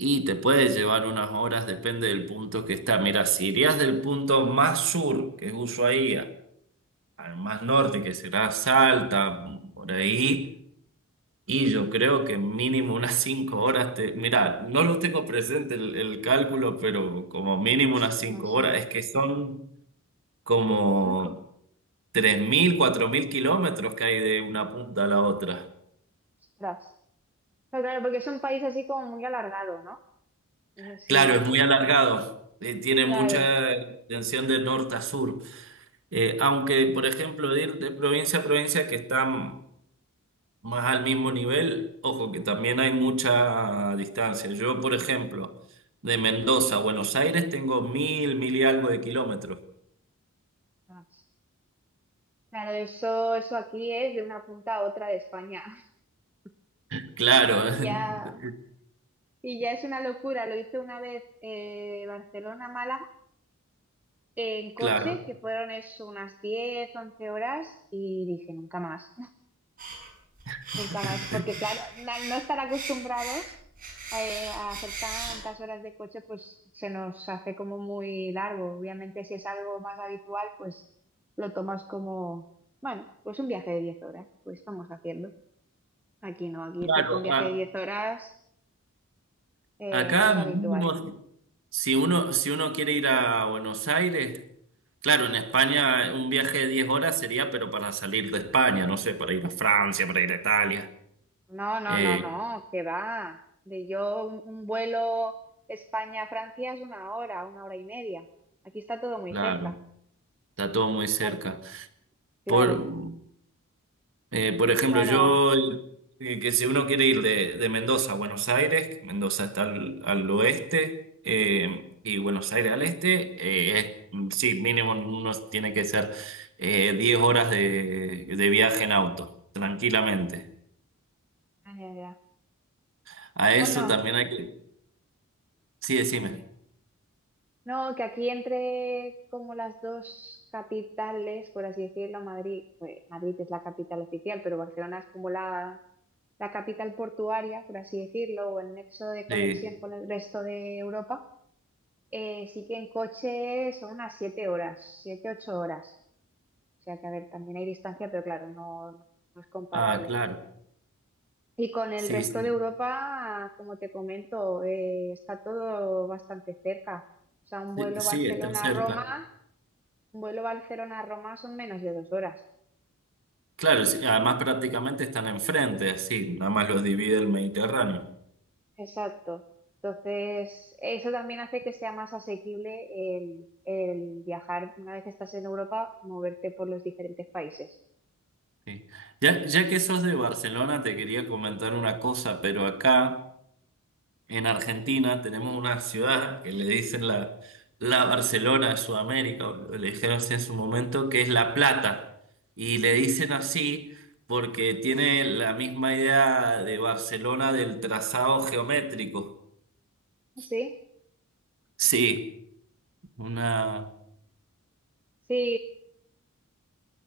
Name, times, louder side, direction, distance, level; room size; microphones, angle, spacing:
voice 1, 0.0-6.3 7.2-10.5 11.5-19.6 20.5-21.4 22.1-25.7 30.8-32.3 32.6-33.8 34.1-35.7 36.1-39.6 40.6-45.5 46.0-49.6 56.9-58.0 58.4-58.5 64.8-65.2 70.5-71.4 86.8-87.5 89.9-91.1 91.7-94.4 95.0-100.9 101.9-102.2 109.3-109.7 110.6-111.9 112.5-113.1 114.3-115.8 116.2-121.0 121.2-129.3 129.6-130.5 133.1-134.5 135.8-136.4 149.3-149.6 159.7-160.4 162.1-162.5 167.8-169.0 173.6-178.1 188.7-193.2 194.3-197.3 197.8-202.1 202.6-203.9 204.3-209.3 211.8-212.3 213.2-213.9, right 4 dB, 60° right, 1.8 m, -25 dB
voice 2, 18.3-18.8 21.0-21.3 26.6-26.9 27.7-30.0 30.8-31.4 33.0-33.5 50.9-51.2 52.5-55.9 57.6-58.4 59.4-63.1 64.4-69.3 70.8-73.6 74.1-80.8 81.4-82.4 82.8-85.3 86.2-88.3 89.8-90.9 101.5-105.4 105.7-108.2 108.7-109.7 111.2-111.4 112.5-112.8 114.9-115.4 131.7-132.2 133.6-134.0 136.2-136.4 137.7-145.8 146.4-151.2 152.1-156.0 156.9-159.0 159.4-160.1 161.6-167.0 167.5-169.3 170.1-172.4 178.8-179.4 179.8-187.8 210.4-210.8 215.3-215.6, right 1 dB, 10° right, 0.8 m, -34 dB
sound 1, 69.8-70.1 70.4-72.4 72.7-75.4, right 4 dB, 40° right, 7.3 m, -37 dB
22.5 x 19.0 x 6.8 m
head